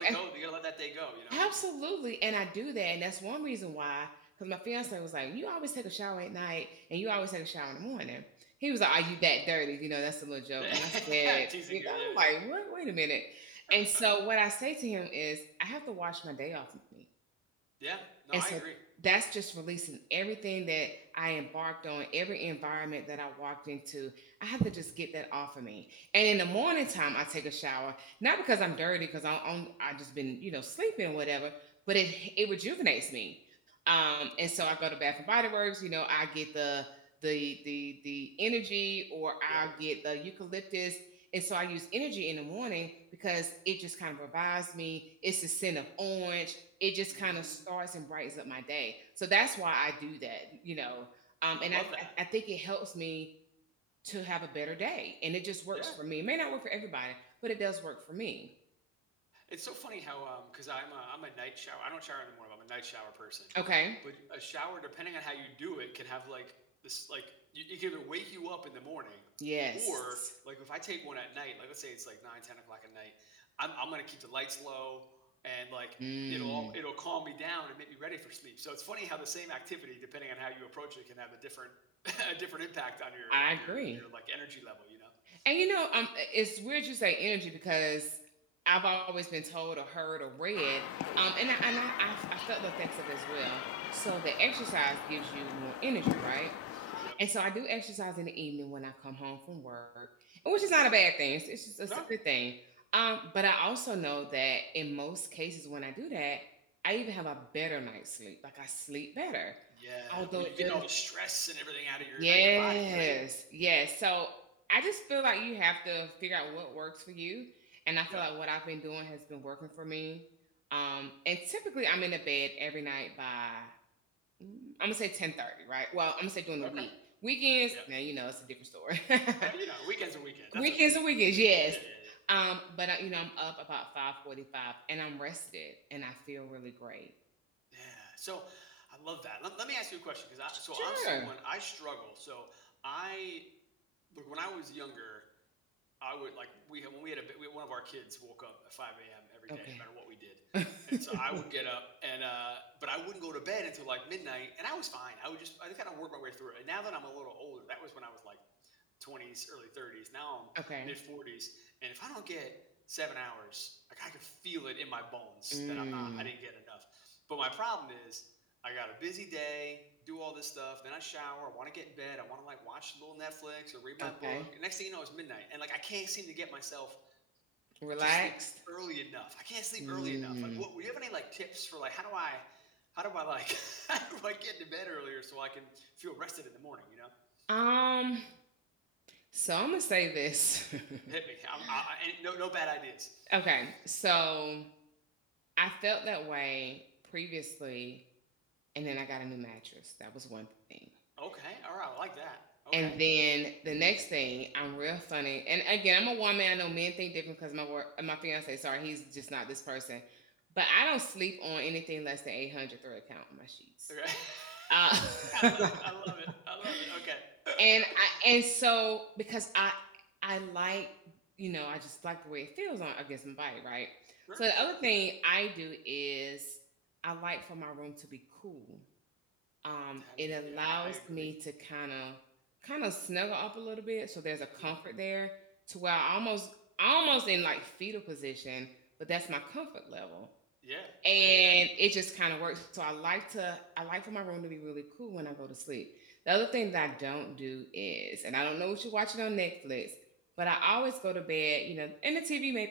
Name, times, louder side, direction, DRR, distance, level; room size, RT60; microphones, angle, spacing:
voice 1, 0.0-1.4 9.0-9.1 10.6-12.3 13.7-14.1 17.8-18.7 39.5-39.6 47.1-47.6 51.6-52.1 55.7-56.0 59.3-63.5 64.0-66.5 66.8-69.2 69.7-75.0 75.4-76.0 76.3-81.7 82.0-85.5 97.0-97.2 100.6-100.7 101.9-102.1 109.7-113.2 118.1-118.2 126.6-126.9 127.7-127.8 129.4-130.8 131.7-132.1 137.7-143.4 144.1-145.2 146.0-150.3 150.9-158.4 158.6-162.5 162.9-168.3 168.6-169.8 170.1-177.0 178.0-178.3 178.7-187.1 191.1-193.3 201.2-202.4 202.7-203.0 213.9-215.0 215.3-217.6 224.3-224.7 230.0-231.3 234.6-234.8 240.6-241.6, right 5 dB, 40° right, 2 dB, 1.9 m, -42 dB
voice 2, 1.3-4.1 4.4-8.2 8.6-10.6 11.1-11.5 11.9-16.6 18.3-18.6 19.0-20.9 21.1-31.5 31.9-33.3 33.9-36.8 37.2-41.0 41.3-42.9 43.2-46.6 46.8-51.1 51.4-51.8 52.3-53.3 54.0-57.1 57.4-58.5 63.5-64.0 69.4-69.9 76.0-76.7 83.3-84.0 85.3-88.1 88.7-93.6 93.9-101.9 102.3-102.5 102.9-106.4 106.8-109.5 110.1-110.8 112.2-114.3 114.7-117.4 117.9-120.2 120.7-123.7 124.4-126.9 127.2-128.3 128.6-129.9 130.5-131.8 132.3-137.0 140.7-141.2 149.5-149.8 150.5-151.2 160.7-160.9 165.5-166.2 174.0-174.5 177.8-178.5 179.8-180.6 187.5-188.3 189.3-191.0 191.6-191.8 193.3-194.7 195.6-196.8 197.1-198.0 198.7-200.5 202.7-210.2 210.6-213.9 214.7-215.7 216.6-217.1 217.6-219.7 220.2-220.9 221.4-223.9 224.4-226.6 227.0-228.1 228.4-228.6 229.6-232.2 232.6-235.3 235.7-236.5 236.8-238.7 239.1-240.3 241.0-249.9 250.4-252.7, right 5 dB, 20° right, 6 dB, 0.5 m, -33 dB
sound 1, 90.5-97.1, left 12 dB, 40° left, 0.5 m, -39 dB
12.5 x 7.9 x 4.4 m, 0.80 s
figure-of-eight pair, 55°, 39 cm